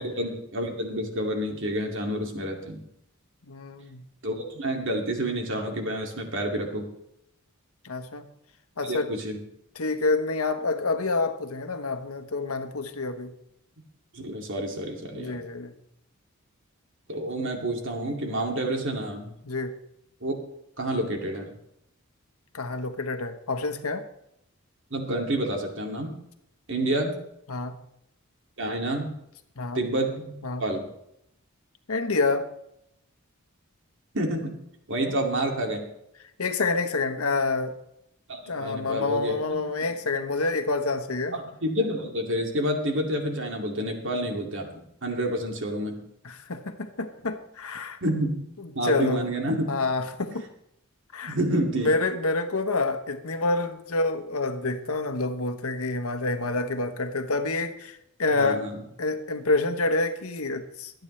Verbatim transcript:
तक अभी तक डिस्कवर नहीं किए गए जानवर उसमें रहते हैं। हम्म। तो मैं गलती से भी नहीं चाह रहा कि मैं इसमें पैर भी रखूँ। अच्छा। अच्छा। चलिए पूछिए। ठीक है, नहीं आप अ- अभी आप पूछेंगे ना, मैं आपने तो मैंने पूछ लिया अभी। सॉरी सॉरी सॉरी जी यार। जी तो मैं पूछता हूँ कि माउंट एवरेस्ट है ना, जी जी। वो कहाँ लोकेटेड है? कहाँ लोकेटेड है? ऑप्शंस क्या है? मतलब कंट्री बता सकते हैं हम ना। इंडिया, हाँ चाइना, हाँ तिब्बत, हाँ। नेपाल। इंडिया। वही तो आप मार खा गए। एक सेकंड, एक सेकंड। हाँ, नेपाल हो गया। एक सेकंड, मुझे एक और चांस चाहिए। आप तिब्बत बोलते थे, इसके बाद तिब्बत या फिर चाइना बोलते हैं, नेपाल नहीं बोलते आप। हंड्रेड परसेंट श्योर हूँ मैं। आप भी चलो। मान गए ना। हाँ। मेरे ठीक। मेरे को ना इतनी बार जो अ, देखता हूँ ना, लोग बोलते हैं कि हिमालय हिमालय की बात करते हैं, तभी एक हाँ हाँ। इम्प्रेशन चढ़ है कि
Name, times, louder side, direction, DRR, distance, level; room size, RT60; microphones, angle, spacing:
voice 1, 0.0-2.8 4.2-6.9 8.8-9.4 14.1-15.4 17.1-19.3 20.2-20.4 20.8-21.5 24.9-26.2 26.7-27.2 28.6-29.1 29.7-30.9 34.1-34.5 34.9-35.9 38.3-39.6 41.3-46.0 48.0-48.4 48.7-49.7 51.3-51.9 58.4-58.8, right 1 dB, 60° right, 2 dB, 2.4 m, -29 dB
voice 2, 3.5-4.0 7.8-8.2 8.8-9.1 9.8-13.3 15.1-15.7 19.4-19.7 22.5-24.1 27.5-27.8 29.6-29.8 30.4-30.6 31.9-32.5 36.4-37.7 38.5-41.3 46.2-48.0 48.8-49.2 49.7-50.5 51.1-51.4 51.7-58.6 59.0-60.9, left 3 dB, 80° left, 8 dB, 1.2 m, -27 dB
24.0 x 9.0 x 3.3 m, 0.78 s
head